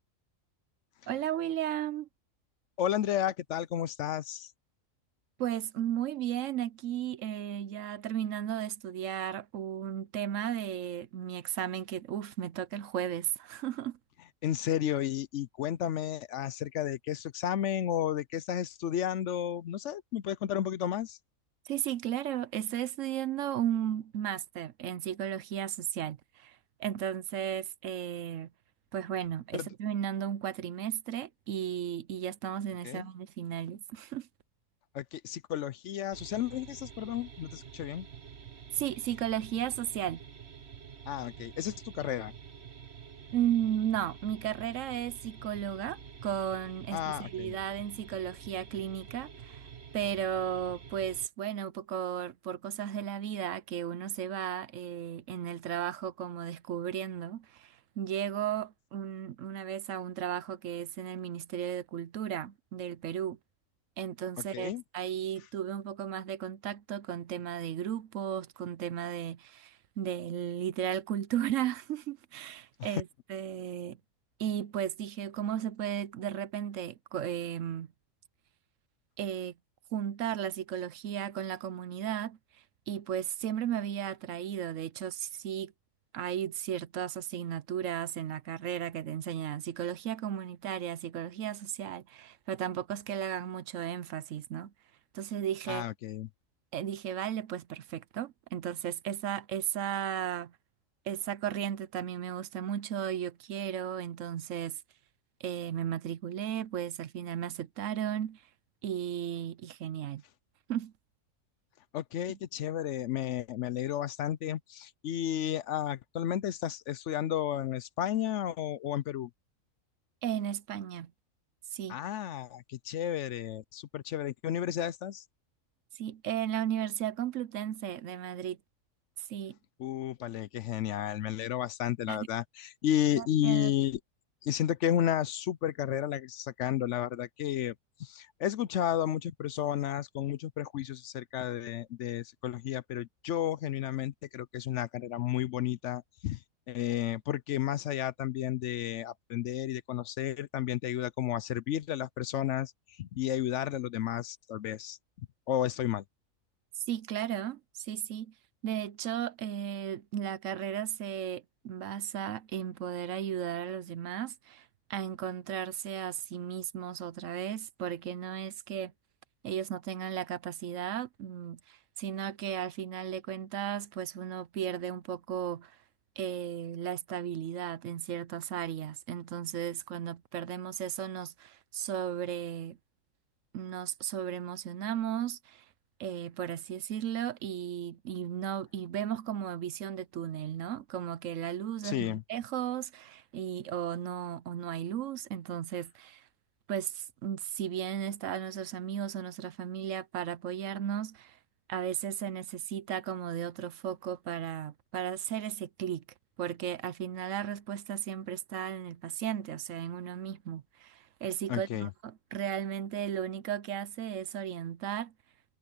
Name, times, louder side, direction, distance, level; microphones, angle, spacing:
voice 1, 1.1-2.1 5.4-14.0 21.6-28.5 28.9-34.3 38.7-40.2 43.3-49.6 49.9-63.4 64.0-74.0 74.4-77.9 79.2-79.5 79.9-82.4 82.9-85.7 86.1-94.7 95.1-95.9 96.7-100.5 101.1-104.8 105.4-108.4 108.8-110.2 110.7-110.9 120.2-121.1 121.7-122.0 125.9-128.6 129.2-129.6 132.1-132.2 133.1-133.7 156.9-158.3 158.6-168.9 169.4-175.8 176.2-182.8 183.5-185.6 186.0-196.2 196.7-201.4 201.7-206.0 206.4-215.1, right 10 dB, 75° right, 1.0 m, -35 dB
voice 2, 2.8-4.5 14.4-21.2 29.5-29.7 32.8-33.1 34.9-38.1 41.1-42.3 46.9-47.6 64.4-64.8 95.7-96.3 111.9-119.3 121.9-125.2 129.8-134.0 134.4-137.7 138.0-146.4 146.7-155.0 155.5-156.0 191.8-192.2 211.5-211.9, left 11 dB, 65° left, 0.9 m, -32 dB
sound 1, 36.1-51.3, right 7 dB, 55° right, 1.5 m, -48 dB
omnidirectional pair, 1.4 m